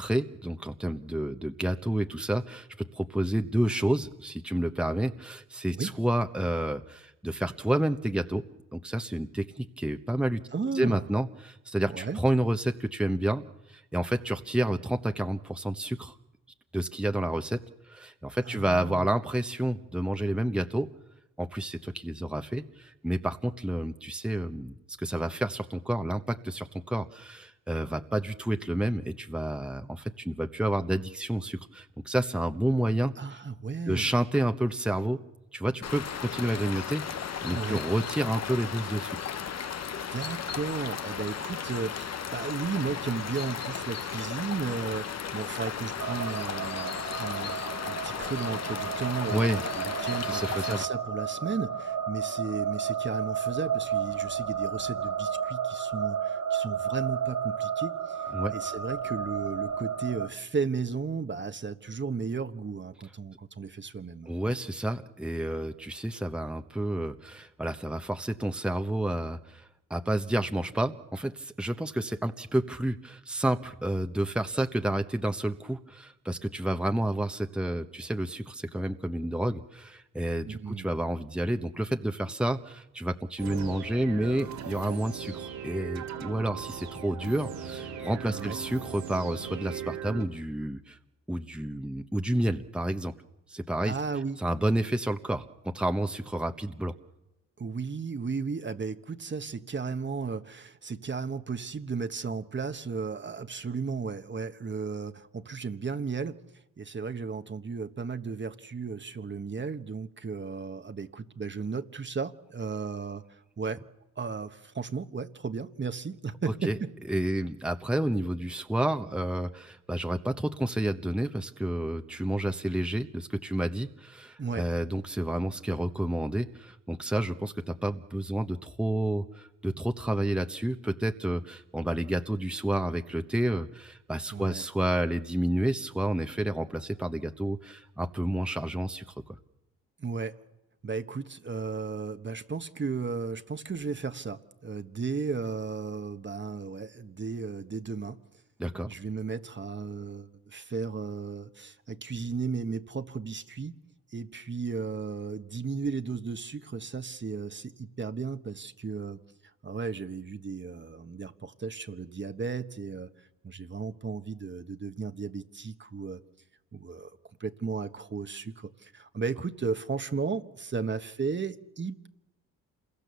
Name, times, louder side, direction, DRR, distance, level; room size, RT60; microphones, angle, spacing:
voice 1, 0.0-8.4 8.7-10.4 10.7-16.2 16.7-20.9 21.4-33.4 33.9-35.2 35.5-39.2 49.3-49.6 50.2-50.8 58.3-58.5 64.3-91.0 91.3-93.1 93.5-93.9 94.4-96.9 116.6-116.8 117.1-139.0 148.6-148.9, right 1 dB, 5° right, 6 dB, 1.1 m, -30 dB
voice 2, 10.5-11.1 11.9-12.2 18.4-19.1 33.2-34.1 37.5-37.8 40.0-49.4 49.8-64.6 80.5-80.9 88.3-88.6 93.8-94.4 97.6-106.4 106.8-113.8 114.2-116.9 124.4-124.7 134.3-134.6 140.0-140.4 140.8-148.2 148.9-153.7 154.1-159.2 159.6-163.1 163.4-166.2 166.7-167.1 167.4-172.1, right 5 dB, 30° right, 8 dB, 1.3 m, -34 dB
sound 1, 35.8-50.8, left 7 dB, 45° left, 1.0 m, -35 dB
sound 2, 46.0-60.3, right 8 dB, 55° right, 1.3 m, -32 dB
intro to a space series, 83.4-90.2, right 8 dB, 85° right, 2.9 m, -39 dB
27.5 x 22.5 x 7.0 m, 0.96 s
supercardioid pair, 65°, 35 cm